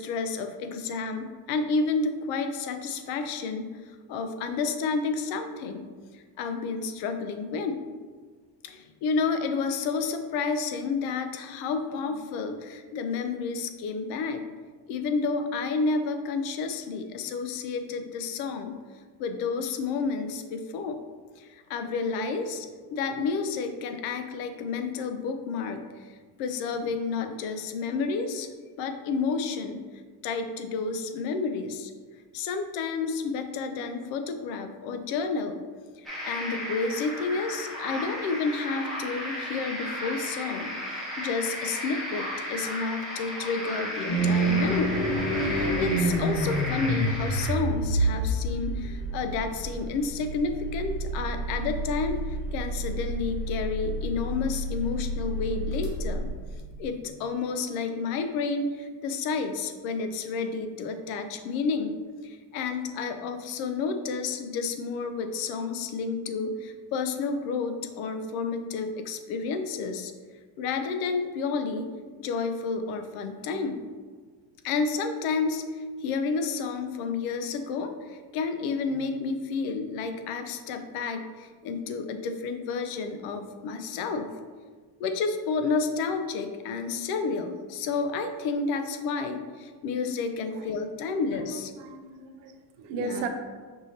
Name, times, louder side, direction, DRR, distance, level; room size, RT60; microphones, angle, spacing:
voice 1, 0.0-3.7 4.1-7.8 8.6-14.4 14.9-18.8 19.2-21.0 21.4-26.1 26.4-28.5 28.8-29.9 30.2-31.9 32.3-35.6 36.0-45.1 45.4-56.3 56.8-70.1 70.6-71.9 72.2-73.8 74.6-84.3 85.0-91.7 93.0-93.3, left 4 dB, 60° left, 8 dB, 0.5 m, -30 dB
sound 1, 36.0-47.5, equal, ahead, 0.4 m, -35 dB
sound 2, 44.1-57.1, right 1 dB, 85° left, 1.4 m, -29 dB
voice 2, 91.3-93.3, right 5 dB, 50° right, 6 dB, 0.5 m, -36 dB
5.4 x 2.7 x 3.2 m, 1.5 s
cardioid pair, 170°, 42 cm